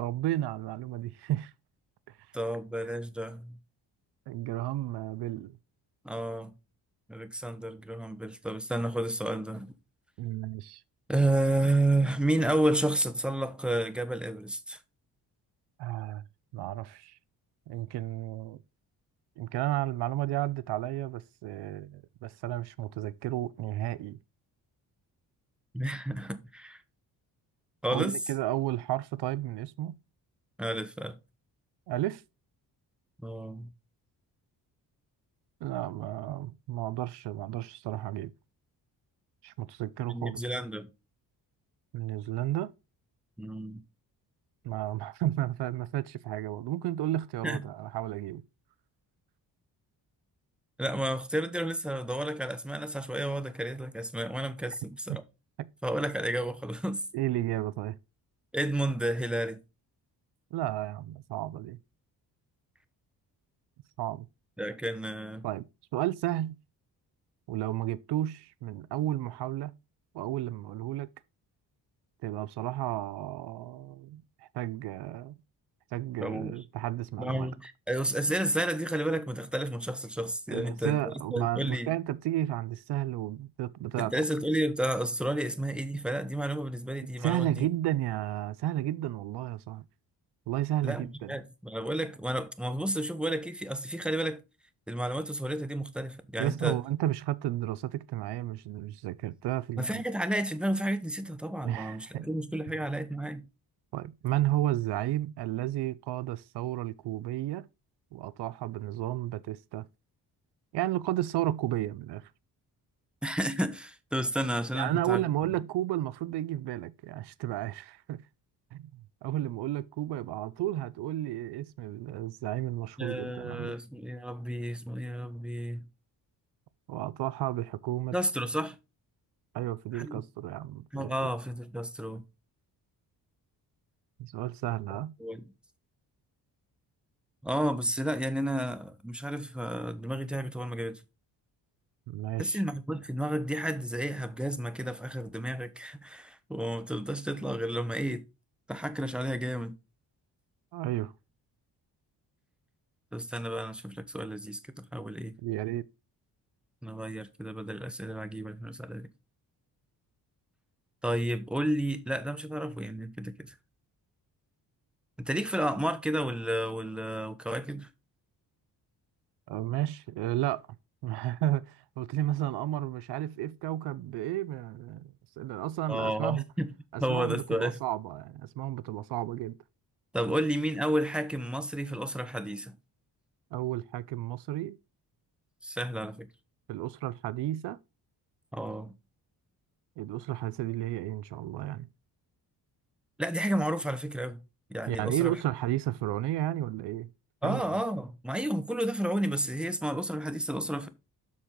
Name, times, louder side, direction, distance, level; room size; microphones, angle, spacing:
voice 1, 0.0-1.5 4.3-5.6 10.2-10.8 15.8-16.2 16.5-17.2 17.7-18.6 19.4-24.2 27.9-29.9 31.9-32.2 35.6-38.3 39.4-40.5 41.9-42.7 44.6-48.4 57.1-58.0 60.5-61.8 64.0-64.3 65.4-65.6 65.9-66.6 67.5-69.7 70.1-71.1 72.2-75.4 75.9-77.5 80.5-84.2 87.2-89.8 90.5-91.3 96.4-100.0 101.6-102.3 103.9-107.7 108.1-109.9 110.7-112.3 114.7-118.2 118.7-123.7 126.9-128.2 129.5-131.3 134.2-135.1 142.1-142.6 150.7-151.1 155.4-155.9 169.5-170.6 171.0-176.4 176.9-179.6 183.5-184.8 186.7-187.8 190.0-191.9 194.9-197.1 197.4-197.6, right 14 dB, 75° right, 0.6 m, -32 dB
voice 2, 2.3-3.6 6.0-6.5 7.1-9.7 11.1-14.8 25.7-26.8 27.8-28.2 30.6-31.2 33.2-33.7 40.1-40.9 43.4-43.8 47.4-47.7 50.8-55.2 55.8-57.0 58.5-59.6 64.6-65.5 76.2-76.5 77.2-81.9 84.0-87.7 90.8-94.4 94.9-96.8 99.8-103.5 113.2-115.6 123.0-125.8 128.1-128.8 129.9-130.2 130.9-132.2 135.2-135.4 137.4-141.0 142.4-148.2 148.7-149.7 153.1-155.3 156.8-159.1 161.0-163.5 165.2-167.9 175.9-176.7 177.0-177.8 180.1-182.8 185.6-186.3 188.5-188.9 193.2-194.4 194.7-195.3 197.4-200.9, right 1 dB, ahead, 0.9 m, -31 dB
7.4 x 6.3 x 3.8 m
cardioid pair, 100°, 41 cm